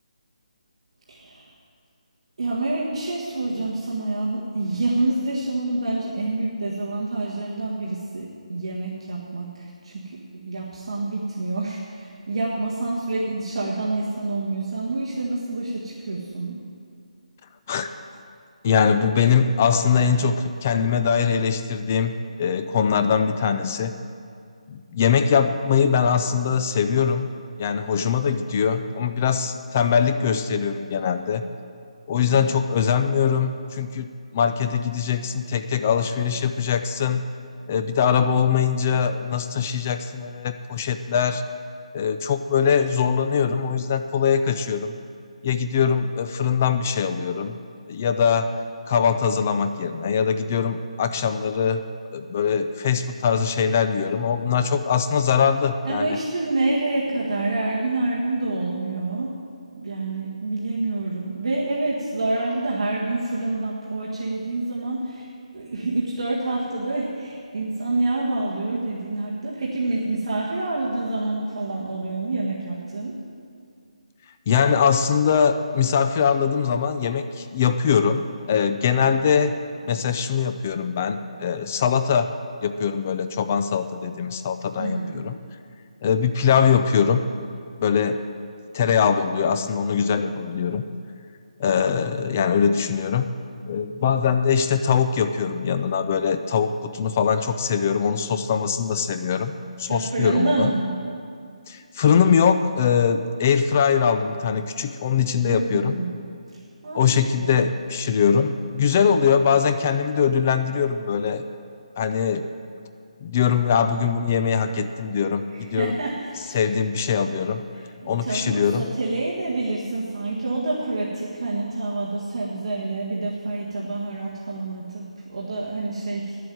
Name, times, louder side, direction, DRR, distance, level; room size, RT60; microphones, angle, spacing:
voice 1, 1.1-1.5 2.4-16.6 32.3-32.5 55.8-59.4 59.7-65.3 65.5-73.2 84.8-85.2 99.9-100.9 105.4-106.1 106.5-107.6 115.5-116.6 118.0-126.4, right 2 dB, 50° right, -5 dB, 1.7 m, -27 dB
voice 2, 18.6-23.9 24.7-27.3 27.6-31.4 32.1-34.1 34.3-37.2 37.7-41.4 41.9-45.0 45.4-47.6 47.9-48.6 48.9-51.8 52.1-56.2 74.5-79.6 79.8-82.3 82.6-85.3 86.0-87.3 87.8-88.2 88.7-90.9 91.6-93.3 93.7-100.7 101.7-105.9 106.9-111.5 112.0-112.5 113.2-115.9 116.5-117.6 118.0-118.9, left 7 dB, 20° left, 9 dB, 0.4 m, -22 dB
10.0 x 7.8 x 9.2 m, 2.3 s
hypercardioid pair, 175°, 4 cm